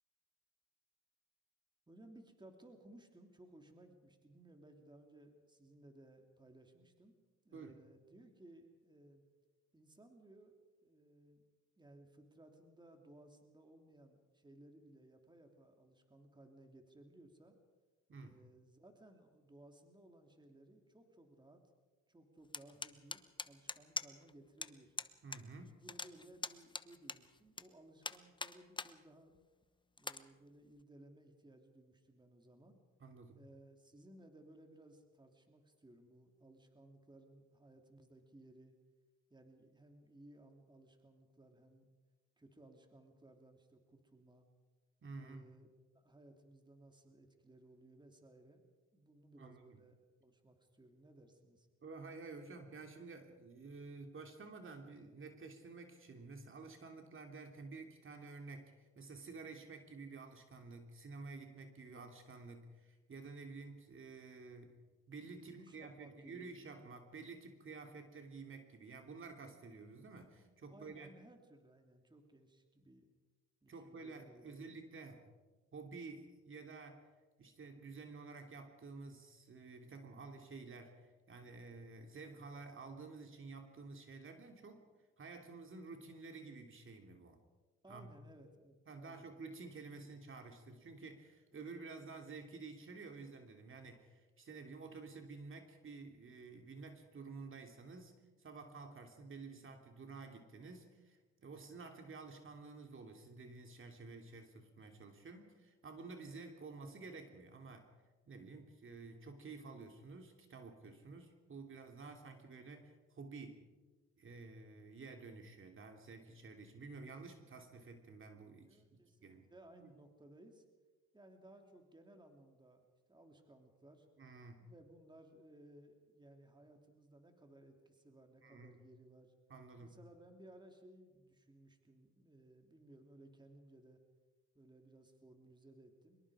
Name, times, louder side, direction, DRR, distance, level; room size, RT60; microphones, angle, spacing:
voice 1, 1.9-7.1 7.4-9.2 9.7-10.5 10.8-11.4 11.8-17.6 18.2-21.6 22.1-25.0 25.7-29.3 30.0-32.8 33.3-38.7 39.3-41.9 42.4-44.5 45.2-45.7 45.9-48.7 48.9-51.7 65.3-66.5 70.7-73.1 73.6-74.6 87.8-89.3 118.6-120.6 121.1-124.1 124.6-129.3 129.8-134.0 134.5-136.2, right 1 dB, 15° right, 4 dB, 2.9 m, -61 dB
voice 2, 18.1-18.4 25.2-25.8 33.0-33.4 45.0-45.4 49.4-49.8 51.8-64.8 65.1-71.1 73.7-75.3 75.7-77.1 77.4-84.9 85.2-87.4 87.9-88.1 88.9-107.9 108.3-113.7 114.2-119.5 119.8-119.9 124.2-124.7 128.4-128.8 129.5-130.0, right 4 dB, 40° right, 4 dB, 2.9 m, -51 dB
sound 1, 22.5-24.3 24.6-24.7 25.0-25.4 25.7-27.6 28.0-28.9 29.3-29.4 30.0-30.2, left 3 dB, 15° left, 0.9 m, -43 dB
24.0 x 22.0 x 5.0 m, 1.2 s
cardioid pair, 90°, 30 cm